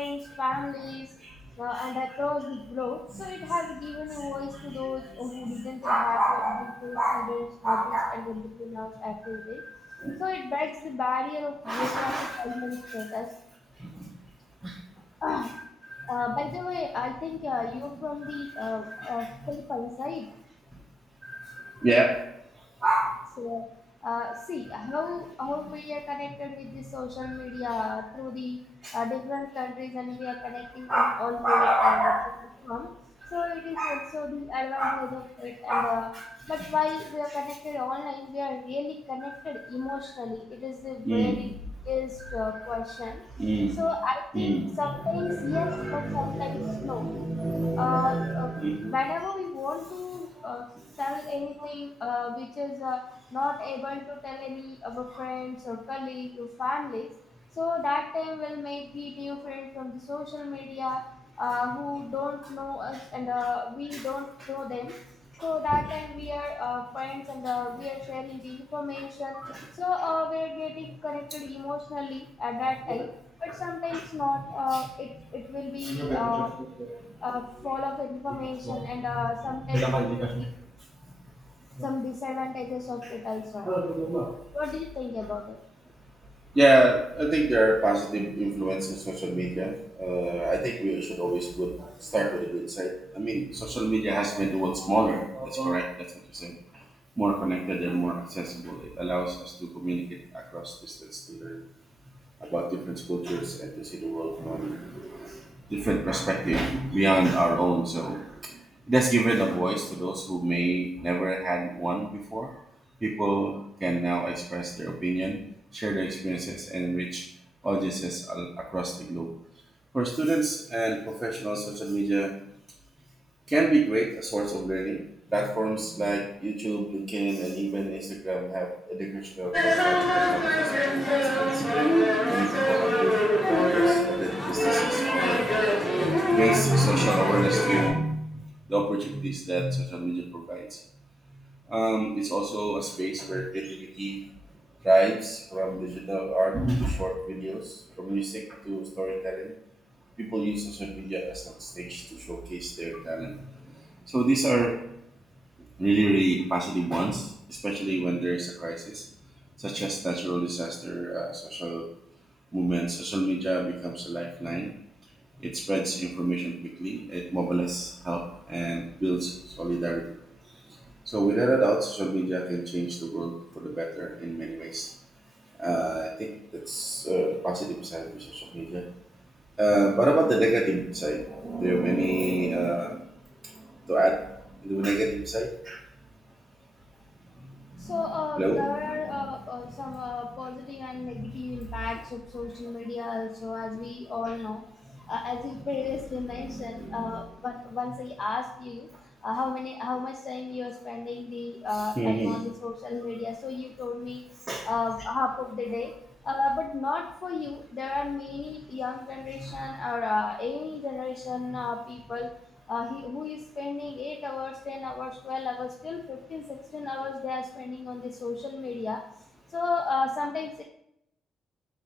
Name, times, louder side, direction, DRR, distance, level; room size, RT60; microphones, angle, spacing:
voice 1, 0.0-1.1 1.6-6.4 6.8-7.0 7.2-9.6 10.2-13.3 15.2-15.5 16.1-20.3 23.4-23.7 24.0-28.6 28.9-32.1 32.6-32.9 33.3-36.1 36.5-41.5 41.8-43.2 43.8-46.6 46.8-47.0 47.8-48.5 48.9-50.7 51.0-53.0 53.3-57.1 57.5-61.0 61.4-64.9 65.4-69.4 69.7-73.1 73.4-76.5 77.2-80.4 81.8-83.7 84.5-85.6 187.8-194.6 195.1-198.9 199.2-204.2 204.6-205.9 206.2-212.3 212.7-219.0 219.5-220.6, left 4 dB, 40° left, 2 dB, 0.4 m, -33 dB
voice 2, 5.4-7.3 7.6-8.1 10.0-10.2 11.7-12.4 12.8-13.0 13.8-13.9 14.6-14.8 18.6-18.7 19.0-19.3 21.2-21.4 21.8-22.2 22.8-23.2 24.8-24.9 25.6-25.8 27.3-27.4 27.6-27.8 28.8-28.9 30.2-30.3 30.9-32.3 33.8-34.0 34.8-35.1 35.7-36.3 36.6-36.7 41.0-41.4 43.4-43.8 44.3-44.7 45.0-49.0 51.6-51.7 62.9-63.0 63.9-64.1 64.9-65.0 65.4-65.8 69.4-69.6 72.9-73.0 73.5-73.6 73.9-74.0 74.7-74.8 75.8-77.0 78.6-78.9 79.7-80.4 81.8-81.9 83.0-83.1 83.6-84.3 86.6-89.7 90.0-95.9 96.3-96.5 97.2-100.0 100.5-100.9 101.3-101.6 102.5-105.4 105.7-108.3 108.9-112.5 113.0-113.5 113.8-115.4 115.7-117.2 117.6-119.3 119.9-122.3 123.5-125.0 125.3-130.0 130.3-131.6 132.3-133.2 133.5-135.4 136.0-138.4 138.7-140.6 141.7-144.2 144.8-149.5 150.2-153.3 154.1-154.7 155.8-157.3 157.6-159.0 159.6-161.9 162.5-164.7 165.4-166.5 166.8-168.2 168.5-170.0 171.1-174.9 175.6-176.3 176.7-178.8 179.6-183.0 183.9-184.2 184.6-185.8 187.8-189.3 191.2-191.3 196.3-197.3 201.7-202.4 204.5-204.7 209.4-209.7, right 1 dB, 15° right, -3 dB, 0.5 m, -28 dB
sound 1, 129.5-137.9, left 1 dB, 15° left, 0.8 m, -24 dB
2.8 x 2.5 x 4.1 m, 0.77 s
cardioid pair, 90°, 0 cm